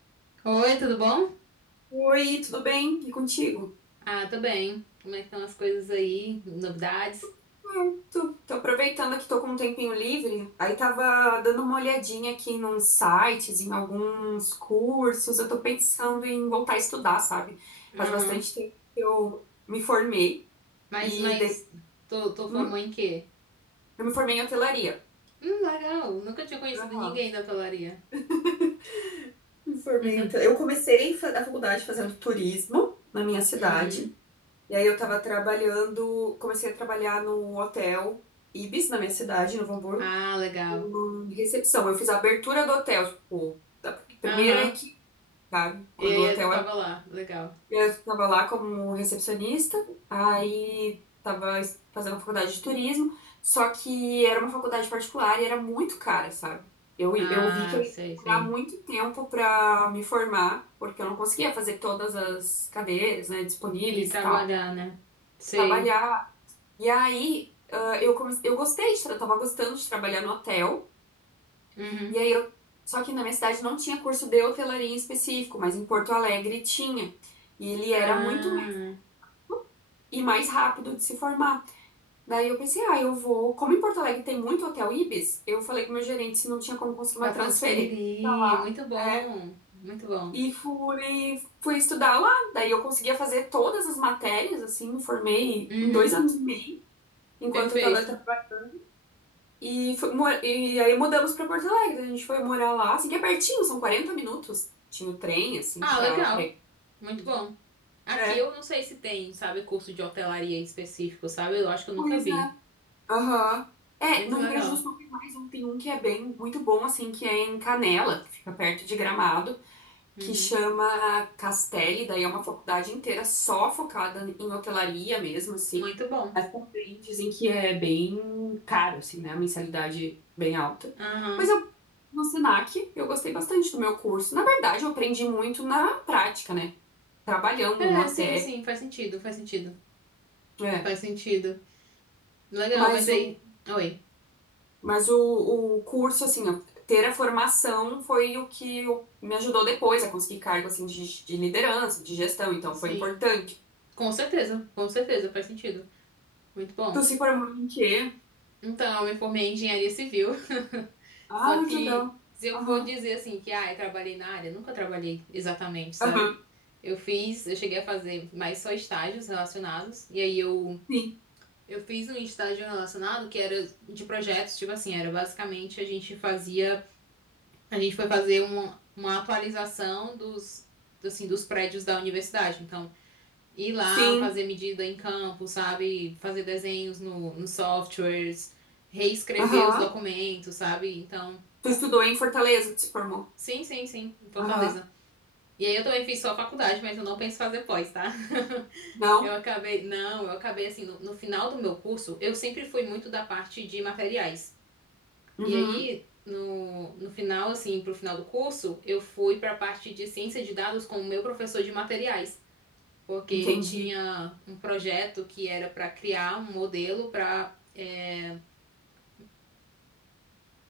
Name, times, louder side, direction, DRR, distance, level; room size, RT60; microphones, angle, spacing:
voice 1, 0.4-1.3 4.1-7.3 17.9-18.4 20.9-21.5 22.1-23.2 25.4-28.0 30.0-30.3 33.6-34.1 40.0-40.9 44.2-44.7 46.0-47.5 57.2-58.5 63.9-64.9 65.4-65.9 71.8-72.2 77.9-79.0 87.2-90.4 95.7-96.2 97.5-98.1 105.8-106.4 107.0-107.5 108.1-112.5 114.2-114.8 120.2-120.5 125.7-126.3 131.0-131.4 137.8-139.7 140.8-141.5 142.5-143.3 143.7-143.9 152.9-153.2 154.0-155.8 156.6-157.0 158.6-162.0 162.4-166.3 166.8-170.8 171.7-176.8 177.7-180.6 181.0-182.9 183.6-188.5 188.9-191.4 193.4-194.8 195.6-204.4 205.4-206.0 206.3-212.3 213.1-217.5 217.7-218.4, right 2 dB, 45° right, 2 dB, 0.5 m, -30 dB
voice 2, 1.9-3.7 7.6-18.7 19.0-19.4 19.7-20.3 21.0-21.5 22.5-22.7 24.0-24.9 26.7-27.2 28.1-29.3 29.7-32.8 33.1-34.0 34.7-38.2 38.5-40.1 40.7-43.5 43.8-43.9 44.2-44.7 45.5-46.6 47.7-49.8 50.1-50.9 51.2-51.7 51.9-56.6 57.0-57.9 58.2-64.4 65.6-66.2 66.8-67.4 67.7-70.8 72.1-72.4 72.9-77.1 77.6-78.6 80.1-81.6 82.3-85.2 85.5-87.8 88.2-88.6 88.9-89.2 90.3-91.4 91.6-96.7 97.4-98.7 99.6-104.6 104.9-106.4 107.2-107.3 108.1-108.4 112.0-112.5 113.1-113.6 114.0-114.8 115.1-118.2 118.6-119.9 120.2-125.8 126.7-130.7 131.4-131.6 132.1-136.7 137.3-138.4 140.6-140.8 142.7-143.3 144.8-146.5 146.9-149.0 149.2-153.5 156.9-158.1 161.3-162.1 162.5-162.8 166.0-166.3 170.9-171.1 184.0-184.3 189.4-189.8 191.6-193.2 194.4-194.7 198.9-199.3 205.4-205.8 213.3-213.9, equal, 10° left, -1 dB, 0.7 m, -26 dB
2.4 x 2.2 x 2.3 m, 0.28 s
head